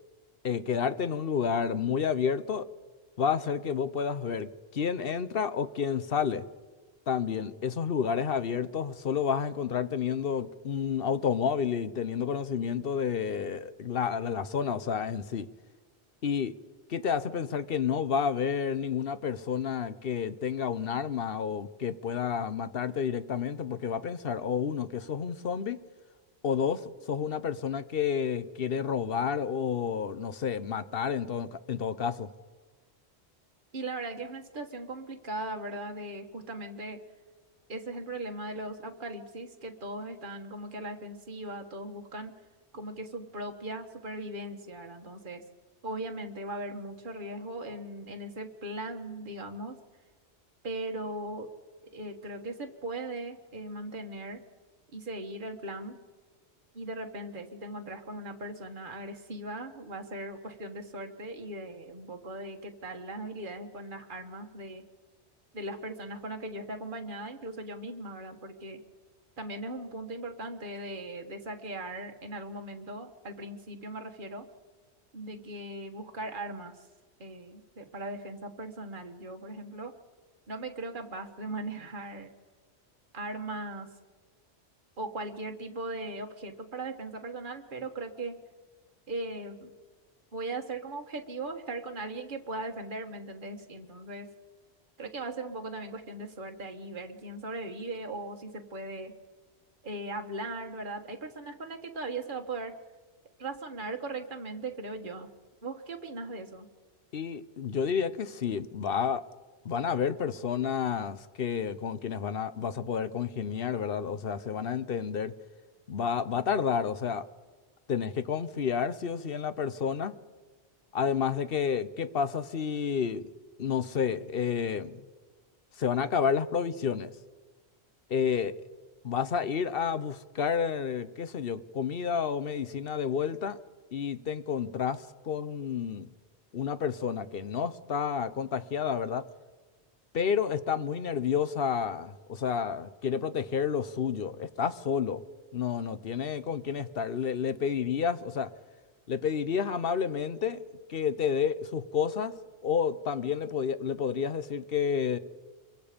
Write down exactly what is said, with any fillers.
Eh, quedarte en un lugar muy abierto va a hacer que vos puedas ver quién entra o quién sale. También esos lugares abiertos solo vas a encontrar teniendo un automóvil y teniendo conocimiento de la, de la zona, o sea, en sí. ¿Y qué te hace pensar que no va a haber ninguna persona que tenga un arma o que pueda matarte directamente? Porque va a pensar, o uno, que sos un zombie, o dos, sos una persona que quiere robar o, no sé, matar en todo, ca- en todo caso. Y la verdad que es una situación complicada, ¿verdad? De justamente ese es el problema de los apocalipsis, que todos están como que a la defensiva, todos buscan como que su propia supervivencia, ¿verdad? Entonces, obviamente va a haber mucho riesgo en, en ese plan, digamos, pero eh, creo que se puede eh, mantener y seguir el plan. Y de repente, si te encontrás con una persona agresiva, va a ser cuestión de suerte y de un poco de qué tal las habilidades con las armas de, de las personas con las que yo esté acompañada, incluso yo misma, ¿verdad? Porque también es un punto importante de, de saquear en algún momento, al principio me refiero, de que buscar armas eh, de- para defensa personal. Yo, por ejemplo, no me creo capaz de manejar armas o cualquier tipo de objeto para defensa personal, pero creo que eh, voy a hacer como objetivo estar con alguien que pueda defenderme, ¿entendés? Y entonces creo que va a ser un poco también cuestión de suerte ahí, ver quién sobrevive o si se puede eh, hablar, ¿verdad? Hay personas con las que todavía se va a poder razonar correctamente, creo yo. ¿Vos qué opinas de eso? Y yo diría que sí, va, van a haber personas que, con quienes van a, vas a poder congeniar, ¿verdad? O sea, se van a entender. Va, va a tardar, o sea, tenés que confiar sí o sí en la persona. Además de que, ¿qué pasa si, no sé, eh, se van a acabar las provisiones? Eh, vas a ir a buscar, eh, qué sé yo, comida o medicina de vuelta y te encontrás con una persona que no está contagiada, ¿verdad? Pero está muy nerviosa, o sea, quiere proteger lo suyo, está solo, no, no tiene con quién estar. Le, le pedirías, o sea, le pedirías amablemente que te dé sus cosas o también le, podía- le podrías decir que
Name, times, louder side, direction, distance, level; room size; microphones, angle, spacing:
voice 1, 0.4-2.7 3.2-6.4 7.1-15.5 16.2-16.5 16.9-25.8 26.4-32.3 107.1-109.2 109.6-115.3 115.9-117.2 117.9-120.1 120.9-123.2 123.6-125.0 125.8-127.1 128.1-128.5 129.0-133.6 133.9-136.1 136.5-139.2 140.1-145.2 145.5-148.5 149.1-150.6 150.9-152.3 152.6-155.2, left 7 dB, 60° left, 1.0 m, -30 dB
voice 2, 33.7-37.0 37.7-42.3 42.7-45.4 45.8-49.8 50.6-51.5 51.9-54.4 54.9-56.0 56.7-64.8 65.5-68.8 69.4-74.5 75.1-76.8 77.2-79.9 80.5-82.3 83.1-83.9 85.0-88.3 89.1-89.7 90.3-94.3 95.0-99.1 99.8-102.7 103.4-105.3 105.6-106.7, right 2 dB, 50° right, 1.7 m, -38 dB
26.0 x 23.5 x 5.2 m
omnidirectional pair, 1.1 m